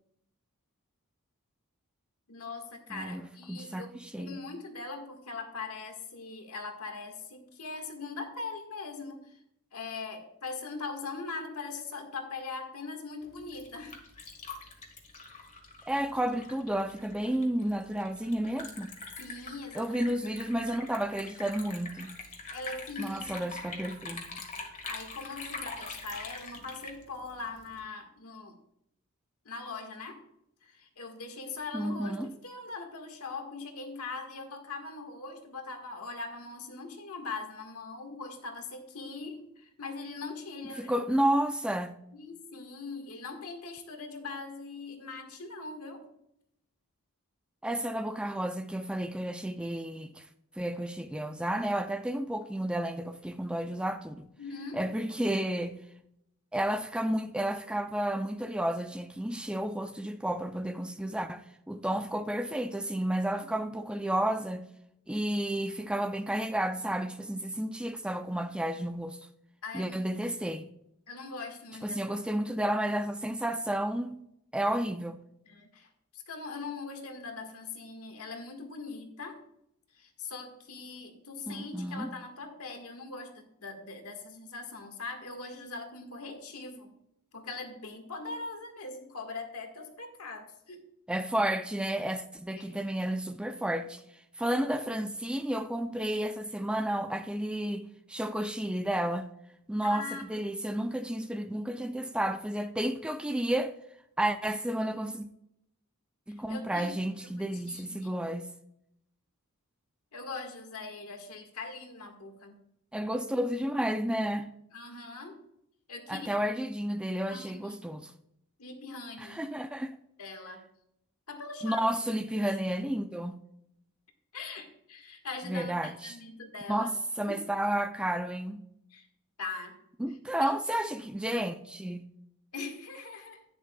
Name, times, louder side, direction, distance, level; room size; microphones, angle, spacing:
voice 1, 2.3-9.4 9.7-14.0 15.8-15.9 19.2-20.2 22.5-23.5 24.7-28.6 29.4-30.2 30.6-41.1 42.1-46.1 54.4-54.8 61.9-62.0 63.3-63.4 69.6-70.1 71.1-72.0 75.4-79.4 79.9-86.9 87.3-90.8 92.6-92.7 99.8-100.3 106.5-107.0 107.4-108.1 110.1-112.6 114.7-115.4 115.9-116.4 117.3-117.8 118.6-119.4 120.2-120.6 121.3-121.9 122.5-122.6 124.3-126.9 127.3-127.4 128.9-129.1 129.4-129.7 130.1-130.6 132.5-133.4, left 3 dB, 75° left, 1.6 m, -41 dB
voice 2, 2.9-4.4 15.9-18.9 19.8-22.1 23.0-24.4 31.7-32.3 40.8-42.0 47.6-50.2 50.6-54.3 54.7-55.8 56.5-64.7 65.1-69.2 69.7-70.7 71.8-74.2 74.5-75.2 81.5-82.1 91.1-94.0 94.4-99.3 99.7-103.7 104.2-105.3 106.3-108.5 112.9-114.5 116.1-118.1 119.2-120.0 121.6-123.4 125.4-126.1 126.7-126.9 127.2-128.6 130.0-132.0, right 1 dB, 5° right, 0.4 m, -31 dB
Liquid, 13.2-27.8, left 3 dB, 35° left, 1.8 m, -44 dB
10.5 x 10.0 x 2.3 m
head